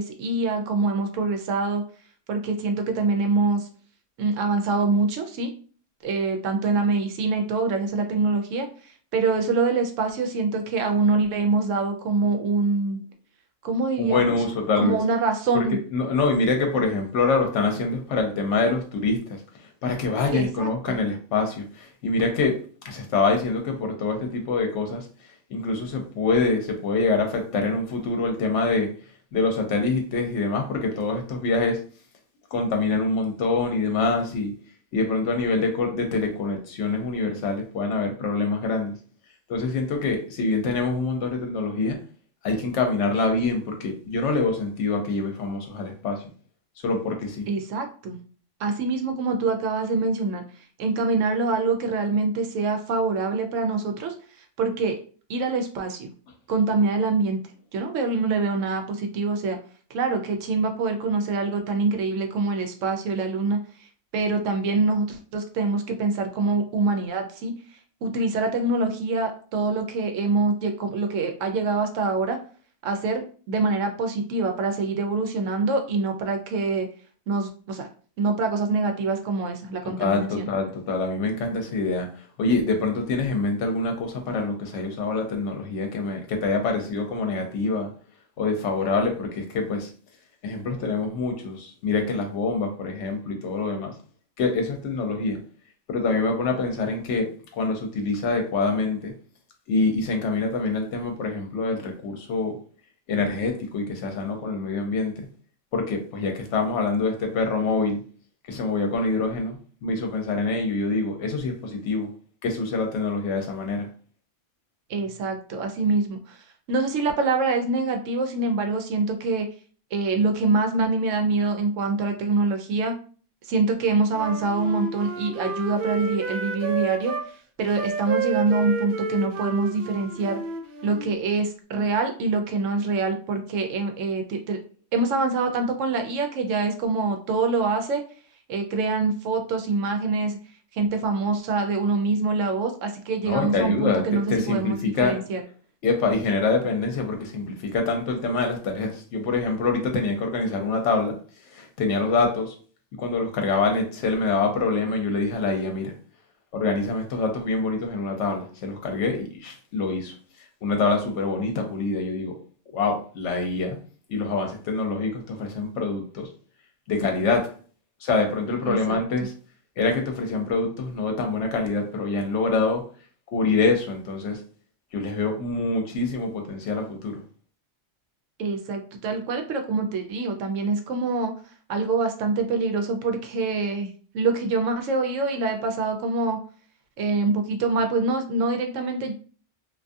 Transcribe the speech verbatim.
I A, cómo hemos progresado, porque siento que también hemos mm, avanzado mucho, sí, eh, tanto en la medicina y todo, gracias a la tecnología, pero eso lo del espacio siento que aún no le hemos dado como un, ¿cómo Un buen diríamos? uso tal Como vez. una Porque, razón. no, no, y mira que por ejemplo ahora lo están haciendo es para el tema de los turistas, para que vayan y conozcan Exacto. el espacio. Y mira que se estaba diciendo que por todo este tipo de cosas, incluso se puede, se puede llegar a afectar en un futuro el tema de, de los satélites y demás, porque todos estos viajes contaminan un montón y demás, y, y de pronto a nivel de, co- de teleconexiones universales pueden haber problemas grandes. Entonces siento que si bien tenemos un montón de tecnología, hay que encaminarla bien, porque yo no le veo sentido a que lleve famosos al espacio, solo porque sí. Exacto. Así mismo como tú acabas de mencionar, encaminarlo a algo que realmente sea favorable para nosotros, porque ir al espacio, contaminar el ambiente, yo no veo, no le veo nada positivo. O sea, claro, qué chimba poder conocer algo tan increíble como el espacio, la luna, pero también nosotros tenemos que pensar como humanidad, ¿sí? Utilizar la tecnología, todo lo que hemos, lle- lo que ha llegado hasta ahora, hacer de manera positiva para seguir evolucionando y no para que nos, o sea, no para cosas negativas como esa, la Total, contaminación. total, total. A mí me encanta esa idea. Oye, ¿de pronto tienes en mente alguna cosa para lo que se haya usado la tecnología que me, que te haya parecido como negativa o desfavorable? Porque es que, pues, ejemplos tenemos muchos. Mira que las bombas, por ejemplo, y todo lo demás. Que eso es tecnología. Pero también me pone a pensar en que cuando se utiliza adecuadamente y, y se encamina también al tema, por ejemplo, del recurso energético y que sea sano con el medio ambiente. Porque, pues, ya que estábamos hablando de este perro móvil que se movía con hidrógeno, me hizo pensar en ello. Y yo digo, eso sí es positivo, que se use la tecnología de esa manera. Exacto, así mismo. No sé si la palabra es negativo, sin embargo, siento que eh, lo que más a mí me da miedo en cuanto a la tecnología, siento que hemos avanzado un montón y ayuda para el, di- el vivir diario, pero estamos llegando a un punto que no podemos diferenciar lo que es real y lo que no es real, porque em- eh, te- te- hemos avanzado tanto con la I A que ya es como todo lo hace, eh, crean fotos, imágenes, gente famosa de uno mismo, la voz, así que ¿No? Y te llegamos a un punto ayuda, que te, no sé te si podemos simplifica, diferenciar. epa, y genera dependencia porque simplifica tanto el tema de las tareas. Yo, por ejemplo, ahorita tenía que organizar una tabla, tenía los datos, y cuando los cargaba en Excel me daba problema y yo le dije a la I A, mira, organízame estos datos bien bonitos en una tabla. Se los cargué y lo hizo. Una tabla súper bonita, pulida. Y yo digo, wow, la I A y los avances tecnológicos te ofrecen productos de calidad. O sea, de pronto el problema Exacto. antes era que te ofrecían productos no de tan buena calidad, pero ya han logrado cubrir eso. Entonces, yo les veo muchísimo potencial a futuro. Exacto, tal cual, pero como te digo, también es como algo bastante peligroso porque lo que yo más he oído y la he pasado como eh, un poquito mal, pues no, no directamente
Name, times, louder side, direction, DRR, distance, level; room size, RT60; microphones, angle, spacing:
voice 1, 0.0-1.8 2.3-3.7 4.2-5.5 6.0-8.7 9.1-13.0 13.6-14.3 14.8-15.8 20.3-21.0 47.5-48.2 48.6-50.4 50.8-54.1 54.6-55.0 55.3-56.1 56.5-57.4 57.7-59.6 59.9-63.6 64.1-67.5 68.0-72.4 72.8-76.9 77.3-77.9 78.2-80.5 114.9-116.4 116.7-119.5 119.9-122.9 123.5-127.1 127.6-130.4 130.8-134.6 134.9-138.0 138.5-140.4 140.7-145.4 168.6-169.0 178.4-181.3 181.7-186.4 187.0-189.1, right 3 dB, 85° right, 5 dB, 1.0 m, -25 dB
voice 2, 14.0-15.0 15.5-15.7 15.9-19.4 19.8-22.6 22.8-25.1 25.5-28.9 29.3-31.8 32.5-34.5 34.9-38.9 39.5-42.0 42.4-46.2 46.8-47.5 80.0-82.1 82.4-87.9 88.4-89.9 90.4-93.9 94.4-95.4 95.9-99.1 99.7-102.6 103.1-105.1 105.7-108.0 108.5-112.1 112.4-113.9 143.2-145.2 145.8-151.2 151.5-152.5 153.0-155.9 156.5-160.1 160.6-162.3 162.7-163.8 164.1-166.3 166.9-167.5 168.0-169.3 169.8-172.8 173.3-174.4 174.9-177.2, left 3 dB, 75° left, 3 dB, 1.0 m, -25 dB
Wind instrument woodwind instrument, 124.1-127.3 127.7-131.1, right 5 dB, 60° right, 0.6 m, -30 dB
2.6 x 2.3 x 2.5 m, 0.41 s
omnidirectional pair, 1.3 m